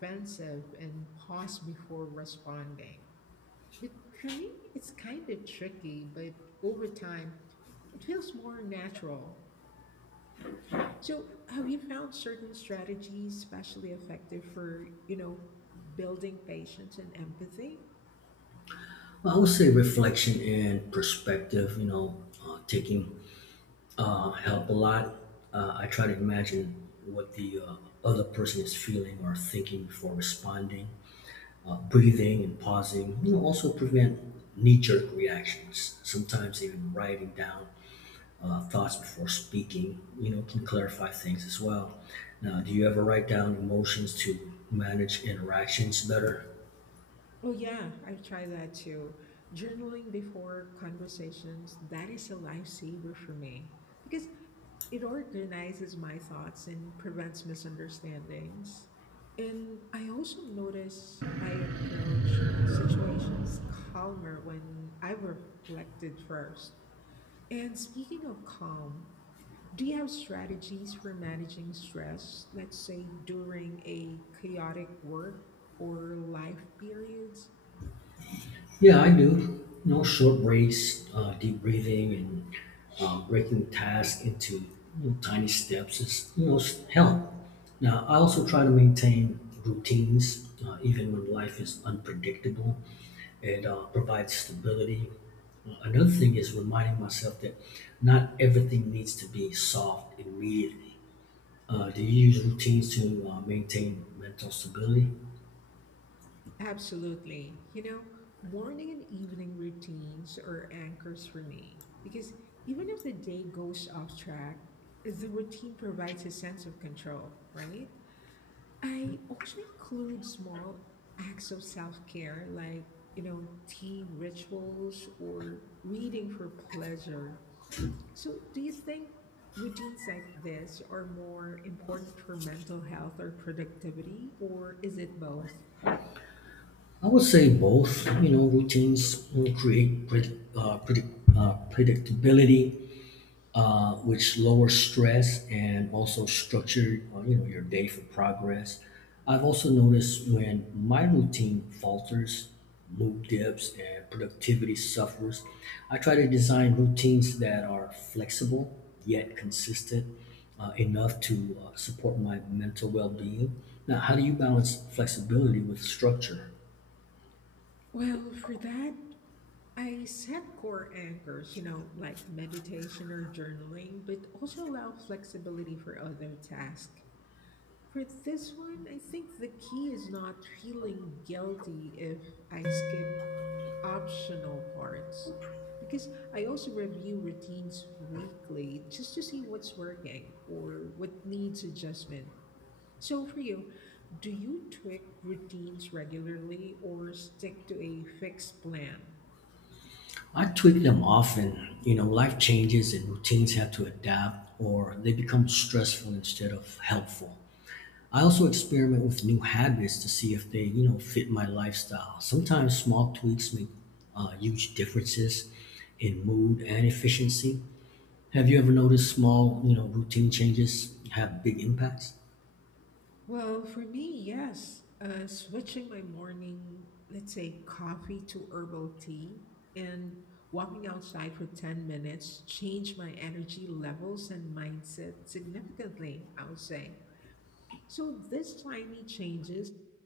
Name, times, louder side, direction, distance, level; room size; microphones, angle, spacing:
voice 1, 0.0-3.0 3.8-6.3 6.6-7.4 7.9-9.4 11.0-15.4 15.8-17.8 47.4-53.7 54.1-54.3 54.9-58.9 59.4-65.4 65.7-66.7 67.1-67.2 67.5-75.4 75.8-77.5 106.6-112.3 112.7-114.6 115.0-118.4 118.8-120.8 121.2-122.8 123.2-127.4 128.2-129.1 129.6-135.5 167.9-169.0 169.8-176.9 177.4-177.5 177.9-183.1 183.8-185.3 185.8-192.3 193.0-199.2 223.3-229.4 229.7-236.9 237.2-237.3 237.9-239.7, left 2 dB, 40° left, 0.9 m, -41 dB
voice 2, 10.4-10.9 18.7-19.0 19.2-23.2 24.0-25.2 25.5-26.8 27.1-27.8 28.0-30.9 31.3-34.2 34.6-37.7 38.4-46.4 77.8-77.9 78.2-79.5 79.8-82.6 82.9-87.2 87.8-92.8 93.2-95.1 95.7-100.7 101.7-105.1 126.7-126.8 127.7-127.9 135.8-136.0 137.0-142.8 143.5-148.8 149.3-152.4 152.9-158.7 159.1-160.1 160.6-163.5 163.9-166.5 185.3-185.4 188.2-188.3 200.3-207.3 207.7-213.7 214.1-215.4 215.7-217.6 218.3-222.1, left 4 dB, 55° left, 0.5 m, -26 dB
sound 1, 61.2-64.7, right 2 dB, 90° right, 1.1 m, -31 dB
sound 2, 182.6-191.0, left 4 dB, 5° right, 1.9 m, -42 dB
18.0 x 10.0 x 7.5 m
head